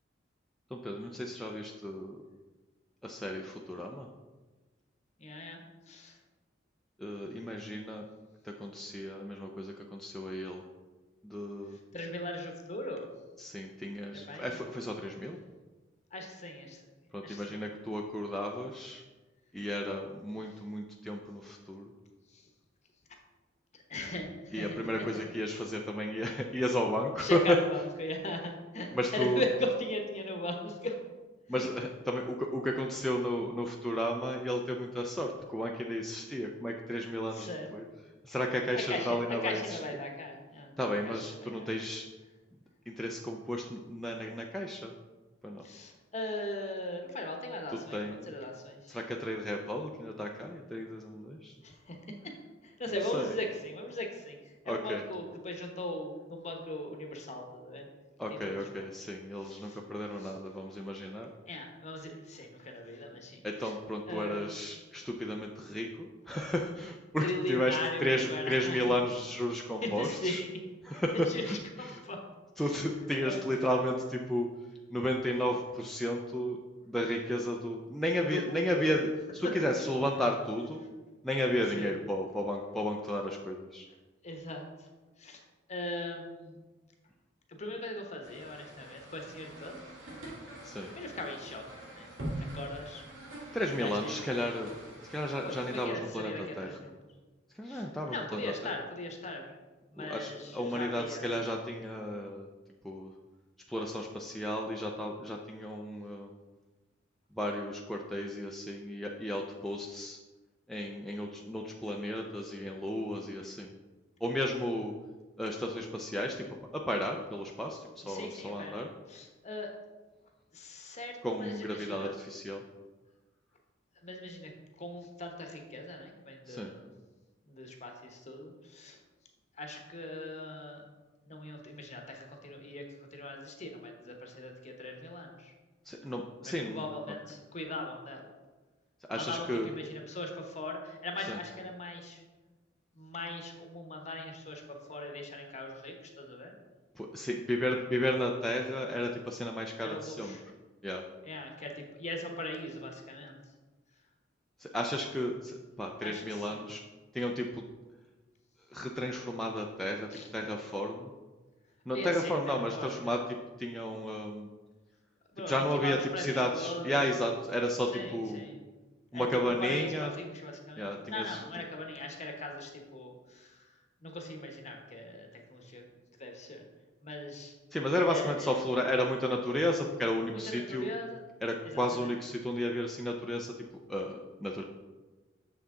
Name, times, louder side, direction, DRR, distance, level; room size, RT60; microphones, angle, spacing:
voice 1, 0.7-2.2 3.0-4.1 7.0-8.1 8.4-10.6 11.2-11.8 13.4-15.4 17.1-19.0 19.5-21.9 24.5-27.6 28.9-29.4 31.5-37.8 38.2-39.8 40.8-42.1 42.9-44.9 45.4-45.6 47.9-48.3 48.9-51.5 52.9-53.3 54.7-55.0 58.2-61.3 63.4-70.4 70.8-71.6 71.9-72.0 72.6-74.5 74.9-76.6 76.9-80.8 81.2-83.9 90.6-90.9 93.5-94.7 95.1-96.7 97.6-98.7 100.0-102.5 102.8-103.1 103.7-106.3 107.4-110.2 110.7-113.7 114.2-114.9 115.4-116.5 116.7-118.9 121.2-122.6 126.5-126.7 135.9-136.8 139.1-139.7 141.3-141.4 147.0-150.4 150.8-151.0 154.6-156.8 157.1-157.6 158.7-161.1 161.9-164.5 165.5-168.5 169.1-170.1 170.8-171.4 177.7-180.9 181.4-183.5 183.9-184.6, left 1 dB, ahead, -1 dB, 0.4 m, -33 dB
voice 2, 5.2-5.6 5.9-6.2 11.7-13.1 14.1-14.6 16.1-16.8 17.2-17.6 22.3-22.5 23.9-25.2 27.2-31.0 37.3-37.7 38.7-40.7 41.0-41.7 45.6-48.0 48.3-49.0 51.6-52.3 52.6-54.4 54.6-57.9 58.3-58.8 59.4-59.8 60.2-60.4 60.6-61.1 61.5-63.7 64.1-64.5 67.2-68.8 69.8-70.4 70.9-72.2 72.6-72.7 73.2-73.6 78.2-78.8 79.4-79.5 81.7-81.9 84.2-84.9 85.2-86.6 87.5-89.8 90.9-92.1 92.4-93.0 93.8-94.4 95.4-97.0 97.6-99.6 99.9-101.3 118.0-119.7 120.5-122.2 124.0-124.5 124.8-126.9 127.5-129.0 129.5-130.8 131.2-135.5 136.4-138.3 139.2-142.2 142.9-146.5 149.8-150.4 151.2-153.3 156.0-156.6 160.1-160.3 161.9-163.2 165.3-167.0 167.9-168.6 169.1-173.7 174.0-175.8 176.2-176.6 177.0-177.5 178.0-178.5 180.3-181.2 181.6-182.1, left 1 dB, 35° left, 3 dB, 0.9 m, -39 dB
sound 1, 88.2-95.8, right 1 dB, 85° right, 2.0 m, -45 dB
6.9 x 5.8 x 3.7 m, 1.2 s
head